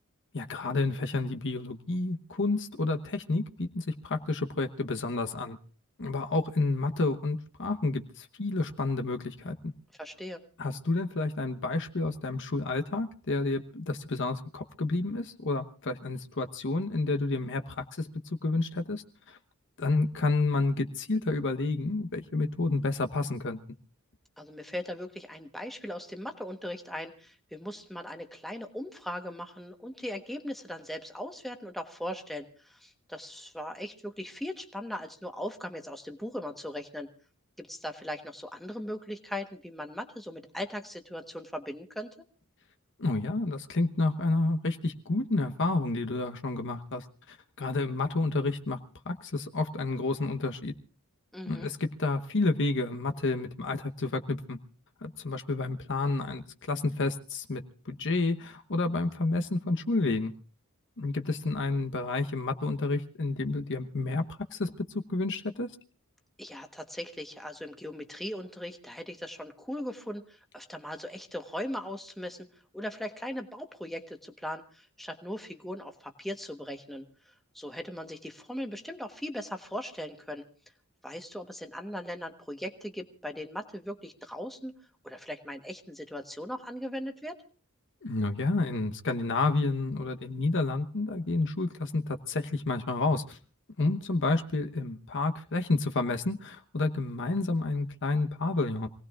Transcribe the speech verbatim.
Ja, gerade in Fächern wie Biologie, Kunst oder Technik bieten sich praktische Projekte besonders an. Aber auch in Mathe und Sprachen gibt es viele spannende Möglichkeiten. Verstehe. Hast du denn vielleicht ein Beispiel aus deinem Schulalltag, der dir, das dir besonders im Kopf geblieben ist? Oder vielleicht eine Situation, in der du dir mehr Praxisbezug gewünscht hättest? Dann kann man gezielter überlegen, welche Methoden besser passen könnten. Also mir fällt da wirklich ein Beispiel aus dem Matheunterricht ein. Wir mussten mal eine kleine Umfrage machen und die Ergebnisse dann selbst auswerten und auch vorstellen. Das war echt wirklich viel spannender, als nur Aufgaben jetzt aus dem Buch immer zu rechnen. Gibt es da vielleicht noch so andere Möglichkeiten, wie man Mathe so mit Alltagssituationen verbinden könnte? Oh ja, das klingt nach einer richtig guten Erfahrung, die du da schon gemacht hast. Gerade im Matheunterricht macht Praxis oft einen großen Unterschied. Mhm. Es gibt da viele Wege, Mathe mit dem Alltag zu verknüpfen. Äh, Zum Beispiel beim Planen eines Klassenfests mit Budget oder beim Vermessen von Schulwegen. Gibt es denn einen Bereich im Matheunterricht, in dem du dir mehr Praxisbezug gewünscht hättest? Ja, tatsächlich. Also im Geometrieunterricht, da hätte ich das schon cool gefunden, öfter mal so echte Räume auszumessen oder vielleicht kleine Bauprojekte zu planen, statt nur Figuren auf Papier zu berechnen. So hätte man sich die Formeln bestimmt auch viel besser vorstellen können. Weißt du, ob es in anderen Ländern Projekte gibt, bei denen Mathe wirklich draußen oder vielleicht mal in echten Situationen auch angewendet wird? Na ja, in Skandinavien oder den Niederlanden, da gehen Schulklassen tatsächlich manchmal raus, um zum Beispiel im Park Flächen zu vermessen oder gemeinsam einen kleinen Pavillon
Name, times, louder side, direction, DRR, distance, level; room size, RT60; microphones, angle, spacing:
voice 1, 0.3-5.6 6.0-9.7 10.6-18.1 18.4-19.4 19.8-23.6 43.0-48.8 49.1-50.7 51.5-54.6 55.0-60.3 61.0-64.2 64.5-64.7 65.1-65.7 88.0-93.4 93.8-98.9, left 3 dB, 55° left, 6 dB, 1.1 m, -30 dB
voice 2, 10.0-10.4 24.4-37.1 37.6-42.1 51.3-51.7 66.4-72.5 72.7-80.4 81.0-84.7 85.0-87.4, equal, ahead, 4 dB, 1.2 m, -39 dB
26.5 x 18.0 x 2.4 m, 0.39 s
head